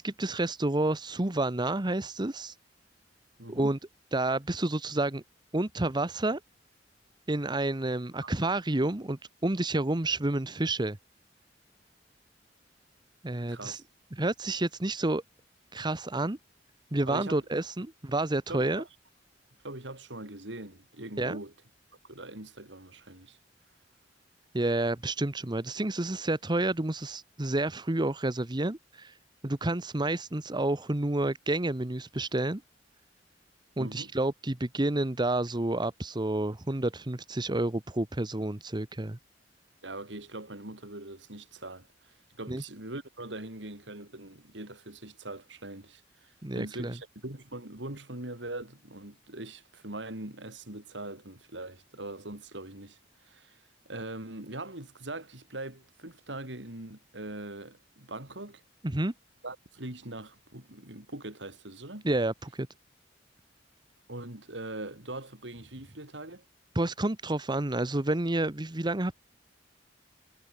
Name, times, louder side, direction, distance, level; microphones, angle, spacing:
voice 1, 0.0-2.5 3.5-3.8 4.1-5.2 5.5-6.4 7.3-11.0 13.2-13.8 14.1-15.2 15.7-16.4 16.9-18.8 21.2-21.4 24.5-29.1 29.4-32.6 33.8-39.2 42.5-42.6 46.4-46.9 58.8-59.1 62.0-62.7 66.7-69.2, right 2 dB, 25° right, 1.1 m, -29 dB
voice 2, 3.4-3.7 8.2-8.3 13.5-13.8 17.1-17.4 18.5-18.9 19.6-21.5 22.0-23.4 33.8-34.1 39.8-53.0 53.2-58.6 59.4-62.0 64.1-66.4, right 2 dB, 80° right, 4.6 m, -42 dB
head